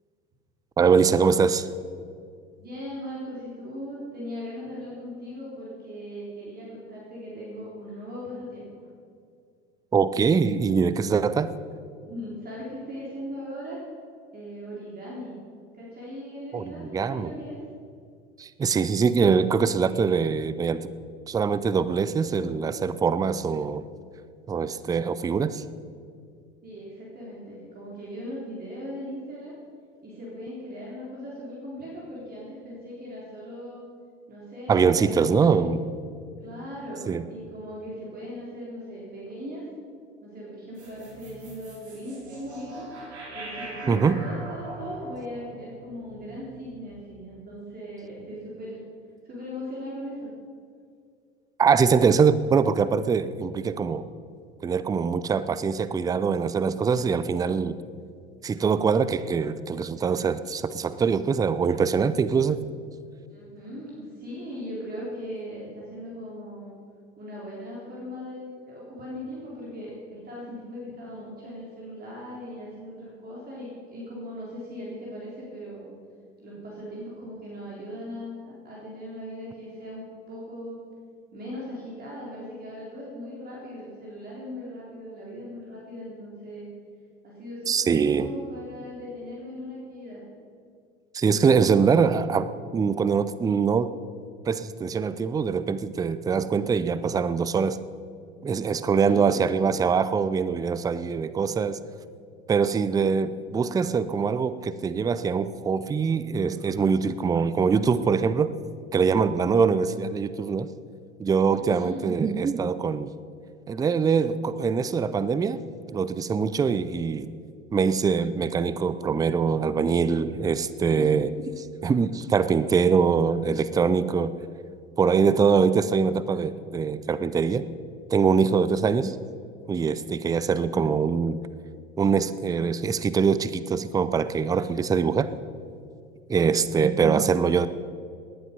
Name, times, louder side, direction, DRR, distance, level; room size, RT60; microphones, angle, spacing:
voice 1, 0.8-1.7 9.9-11.5 16.5-17.3 18.4-20.9 21.3-23.8 24.5-25.6 34.7-35.8 37.1-37.2 43.9-44.2 51.6-54.1 54.6-57.8 58.4-62.6 87.7-88.3 91.1-93.9 94.5-97.8 98.4-101.8 102.5-108.6 108.9-110.7 111.2-113.1 113.7-115.6 115.9-117.3 117.7-124.3 125.0-127.7 128.1-129.1 129.7-131.4 132.0-135.3 136.3-137.7, right 5 dB, 10° right, 14 dB, 0.5 m, -23 dB
voice 2, 2.6-8.8 12.0-13.8 14.3-15.4 15.7-17.6 26.6-29.5 30.0-33.8 34.3-35.7 36.4-39.6 40.2-42.8 43.3-48.8 49.2-50.3 63.3-66.7 67.2-75.9 76.4-80.8 81.3-86.7 87.2-90.2 98.9-99.4 109.4-109.5 111.5-112.1 120.8-121.1 128.5-128.8, equal, 30° right, -5 dB, 3.9 m, -39 dB
sound 1, 40.8-47.1, right 2 dB, 75° right, 4.5 m, -41 dB
18.5 x 11.0 x 5.4 m, 2.2 s
figure-of-eight pair, 80°, 33 cm